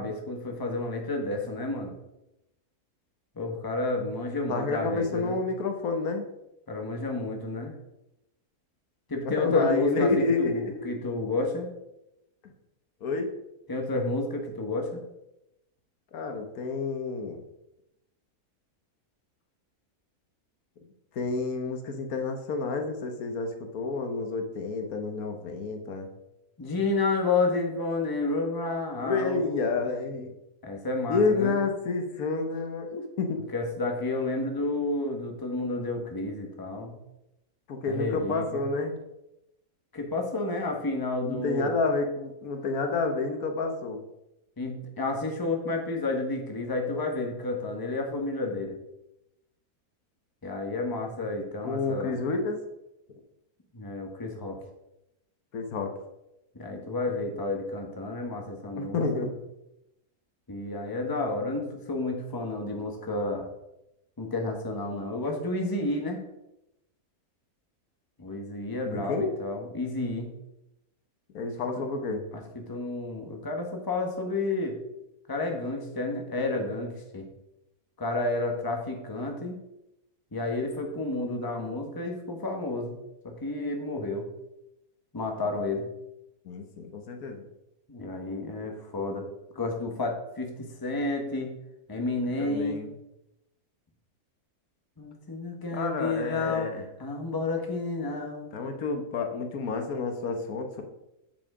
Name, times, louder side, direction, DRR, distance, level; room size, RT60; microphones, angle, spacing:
voice 1, 0.0-1.9 3.4-5.4 6.7-7.7 9.1-11.7 13.7-15.0 26.6-29.6 30.6-31.6 33.5-37.0 37.9-38.6 39.9-41.7 44.6-48.8 50.4-52.2 53.7-54.6 56.5-59.3 60.5-63.5 64.2-66.2 68.2-70.3 72.3-74.8 75.3-77.3 78.0-79.6 80.3-83.0 83.2-84.3 85.1-85.8 87.9-89.2 89.5-91.5 91.9-92.8 95.0-96.7 97.0-98.5, left 2 dB, 15° left, 2 dB, 1.1 m, -31 dB
voice 2, 4.5-6.3 9.2-11.0 12.4-12.5 13.0-13.3 16.1-17.4 21.1-26.1 29.0-30.3 31.1-33.5 37.7-39.0 41.2-44.0 51.6-52.6 55.5-56.0 58.8-59.3 68.8-69.3 71.3-72.2 86.4-87.5 92.4-92.9 95.7-96.9 98.5-100.8, left 4 dB, 75° left, 5 dB, 1.4 m, -29 dB
7.2 x 5.7 x 4.9 m, 0.88 s
omnidirectional pair, 1.6 m